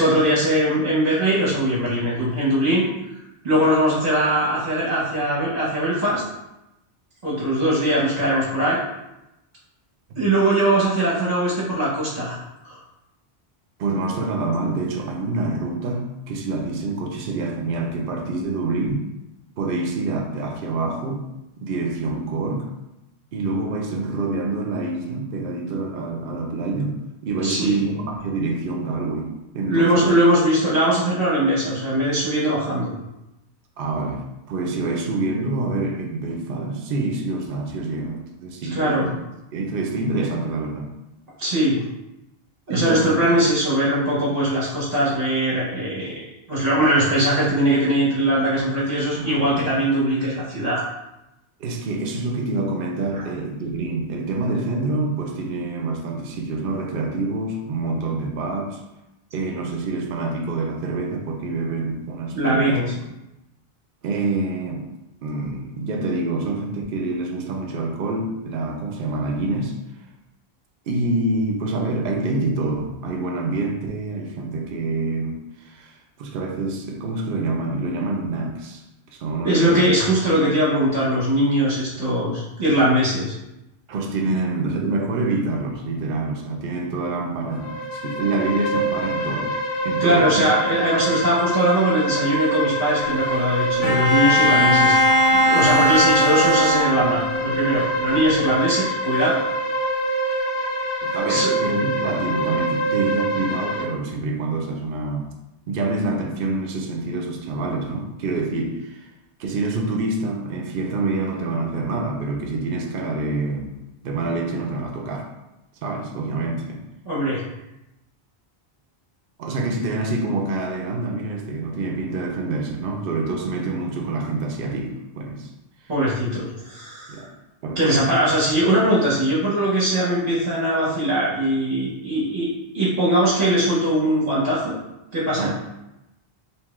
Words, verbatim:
Otro día en, en Berlín, descubrí en Berlín, en, en Dublín. Luego nos vamos hacia, hacia, hacia, hacia Belfast. Otros dos días nos quedaremos por ahí. Y luego llevamos hacia la zona oeste por la costa. Pues no está nada mal. De hecho, hay una ruta que si la hacéis en coche sería genial. Que partís de Dublín, podéis ir hacia abajo, dirección Cork, y luego vais rodeando la isla, pegadito a, a la playa, y vais sí. hacia dirección Galway. Entonces, lo, hemos, lo hemos visto, le vamos a hacer pero en inversa, o sea, en vez de subiendo, bajando. Ah, vale. Pues si vais subiendo, a ver, en Belfast, sí, sí os da, sí os llega. Entonces, sí, claro. Entonces, está interesante, la verdad. Sí. O sea, nuestro plan es eso, ver un poco pues, las costas, ver eh, pues, luego, bueno, los paisajes que tiene que tener Irlanda, que son preciosos, igual que también Dublín, que es la ciudad. Es que eso es lo que te iba a comentar el Dublín. El tema del centro, pues tiene bastantes sitios, ¿no? Recreativos, un montón de pubs. Eh, no sé si eres fanático de la cerveza, porque beben unas... La Guinness. Eh, ya te digo, son gente que les gusta mucho el alcohol, la, ¿cómo se llama? La Guinness. Y pues a ver, hay, hay de todo. Hay buen ambiente, hay gente que... Pues que a veces, ¿cómo es que lo llaman? Lo llaman nags. Son... Es, lo que, es justo lo que te iba a preguntar, los niños estos irlandeses. Pues tienen, mejor evitarlos, literal, o sea, tienen toda la lámpara, si la vida se ampara en todo. En claro, todo. O sea, se lo estaba justo hablando con el desayuno con mis padres que me acordaba de hecho, de los niños irlandeses. O sea, porque les he dicho dos cosas en Irlanda. Lo primero, los niños irlandeses, cuidado. A ver, sí. Prácticamente te diría cuidado, pero siempre y cuando seas una... llames la atención en ese sentido a esos chavales, ¿no? Quiero decir... que si eres un turista, en cierta medida no te van a hacer nada, pero que si tienes cara de, de mala leche no te van a tocar, ¿sabes? Obviamente. Hombre. O sea que si te ven así como cara de anda, mira este, no tiene pinta de defenderse, ¿no? Sobre todo se meten mucho con la gente asiática, pues... Pobrecitos. Bueno, que les apara. O sea, si yo, una pregunta, si yo por lo que sea me empiezan a vacilar y, y, y, y pongamos que les suelto un guantazo, ¿qué pasa?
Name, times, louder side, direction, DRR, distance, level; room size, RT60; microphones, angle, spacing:
voice 1, 0.0-2.9 3.4-6.2 7.2-8.8 10.1-12.4 12.6-12.8 27.4-27.8 29.7-32.9 38.7-39.1 41.4-41.8 42.7-46.2 46.5-50.8 53.1-53.2 62.3-62.8 79.4-83.3 90.0-95.0 95.3-99.4 101.3-101.6 117.1-117.4 125.9-127.2 127.8-132.5 132.7-134.7 135.1-135.5, right 1 dB, 45° right, -7 dB, 1.0 m, -21 dB
voice 2, 13.8-19.1 19.6-21.3 21.6-22.7 23.3-30.1 33.8-39.1 39.5-40.9 42.7-43.1 49.1-49.7 51.6-58.8 59.3-62.8 64.0-64.8 65.2-69.8 70.9-78.8 79.1-79.8 83.9-89.6 89.8-90.4 101.0-105.3 105.7-109.1 109.4-113.8 114.0-115.3 115.8-116.8 119.4-125.5 127.1-127.3 127.6-128.0 135.3-135.5, right 3 dB, 65° right, 2 dB, 0.7 m, -26 dB
sound 1, 87.5-103.8, right 1 dB, 85° left, 0.9 m, -25 dB
Bowed string instrument, 93.8-97.5, left 1 dB, 50° left, 1.2 m, -18 dB
3.5 x 2.8 x 3.1 m, 0.91 s
omnidirectional pair, 1.0 m